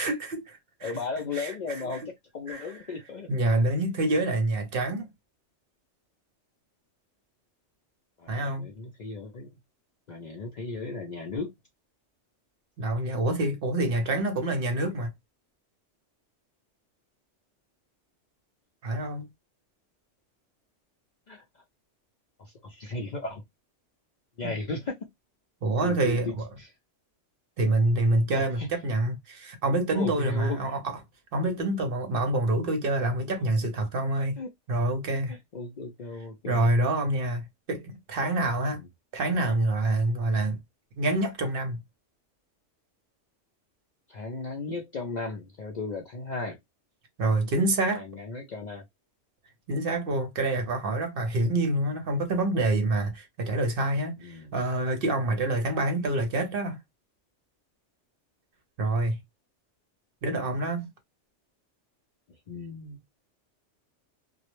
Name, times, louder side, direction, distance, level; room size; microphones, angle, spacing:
voice 1, 0.0-0.9 1.3-2.0 2.5-2.8 3.3-5.1 8.3-8.7 12.8-15.1 18.8-19.3 24.4-24.6 25.6-26.5 27.6-31.0 31.3-34.4 34.7-35.4 36.4-38.8 39.1-40.6 41.0-41.8 47.2-48.1 49.7-56.8 58.8-59.2 60.2-60.9, right 2 dB, 55° right, 0.8 m, -27 dB
voice 2, 0.8-3.3 8.2-9.5 10.1-11.5 21.3-21.6 22.4-23.4 24.4-24.9 25.8-26.2 26.6-26.7 28.4-28.7 29.9-30.8 34.4-34.5 35.3-36.7 38.7-38.9 44.1-46.6 47.9-48.8 54.2-54.5 62.5-63.0, left 3 dB, 60° left, 0.5 m, -35 dB
2.2 x 2.0 x 2.9 m
omnidirectional pair, 1.2 m